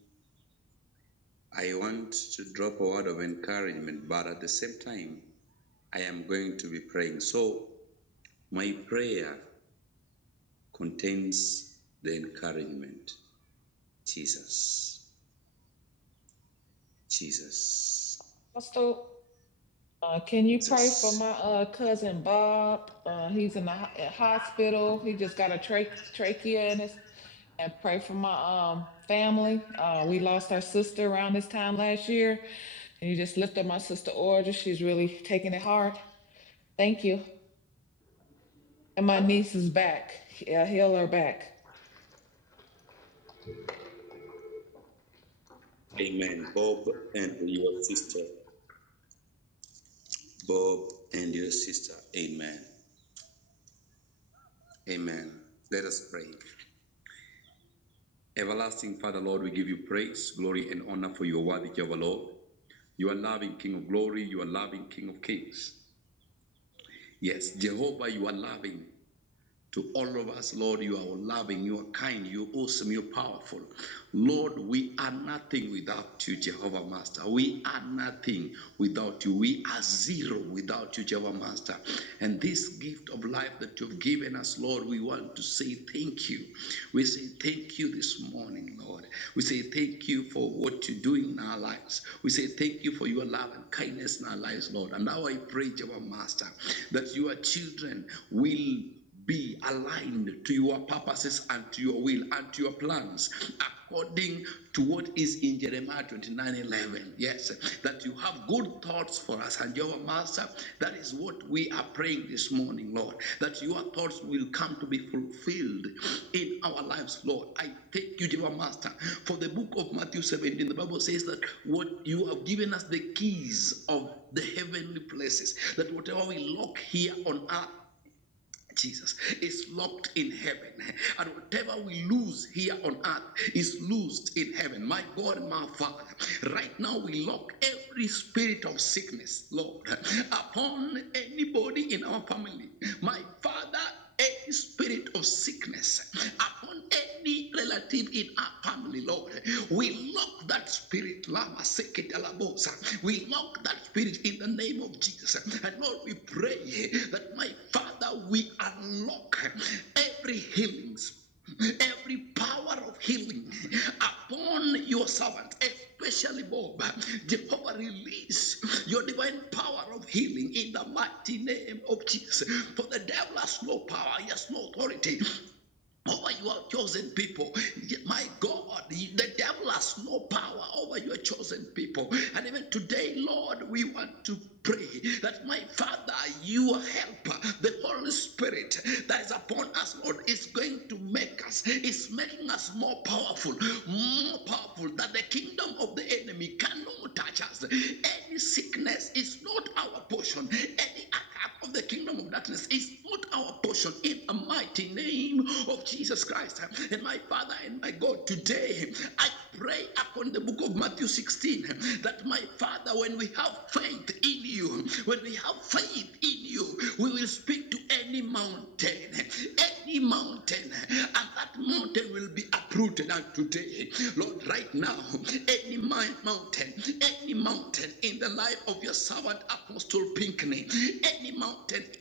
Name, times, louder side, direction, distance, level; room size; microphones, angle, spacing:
voice 1, 1.5-5.2 5.9-7.5 8.5-9.4 10.8-11.6 12.0-13.1 14.1-15.0 17.1-18.2 20.6-21.2 46.0-48.3 50.4-50.8 51.1-52.6 53.2-53.3 54.9-55.4 55.7-56.5 57.1-57.4 58.4-62.2 63.0-65.7 66.8-68.9 69.7-98.9 99.1-127.7 128.8-129.9 130.1-143.9 144.2-161.1 161.5-165.7 166.0-175.4 176.0-184.4 184.6-232.0, right 4 dB, 55° right, 1.6 m, -32 dB
voice 2, 18.5-19.0 20.0-22.8 23.0-25.9 26.1-26.9 27.2-36.0 36.3-36.5 36.8-37.3 39.0-41.5, left 3 dB, 35° left, 0.7 m, -28 dB
voice 3, 23.1-27.7 28.3-28.7 29.0-30.7 38.3-39.3 41.6-45.2 45.5-46.5 47.9-48.0 48.7-48.8, left 2 dB, 15° left, 5.0 m, -48 dB
28.0 x 14.0 x 7.3 m
head